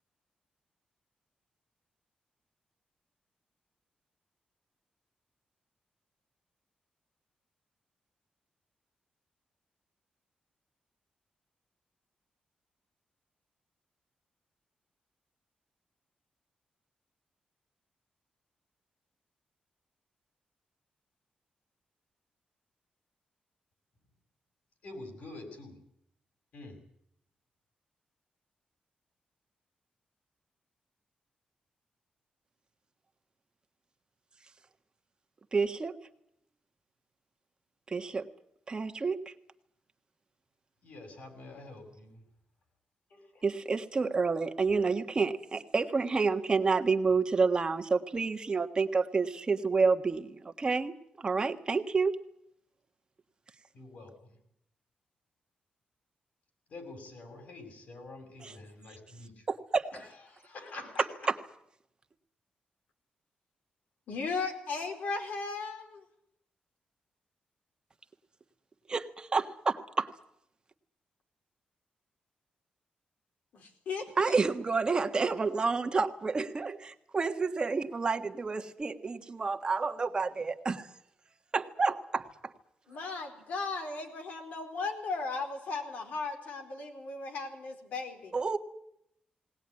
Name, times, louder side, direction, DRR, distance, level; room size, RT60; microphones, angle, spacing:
voice 1, 24.8-25.8 26.5-26.8 40.8-42.2 43.1-43.4 53.7-54.4 56.7-59.5 60.3-61.1, left 2 dB, 65° left, 5 dB, 6.7 m, -47 dB
voice 2, 35.5-35.9 37.9-38.3 38.7-39.3 43.4-52.1 58.4-58.5 59.5-59.9 68.9-70.1 74.2-80.9 81.5-82.5 88.3-88.6, right 4 dB, 30° right, 6 dB, 1.5 m, -29 dB
voice 3, 64.1-66.0 73.5-74.4 82.9-88.3, left 4 dB, 90° left, 3 dB, 4.4 m, -36 dB
20.0 x 19.0 x 9.8 m, 0.75 s
wide cardioid pair, 125°, 3 cm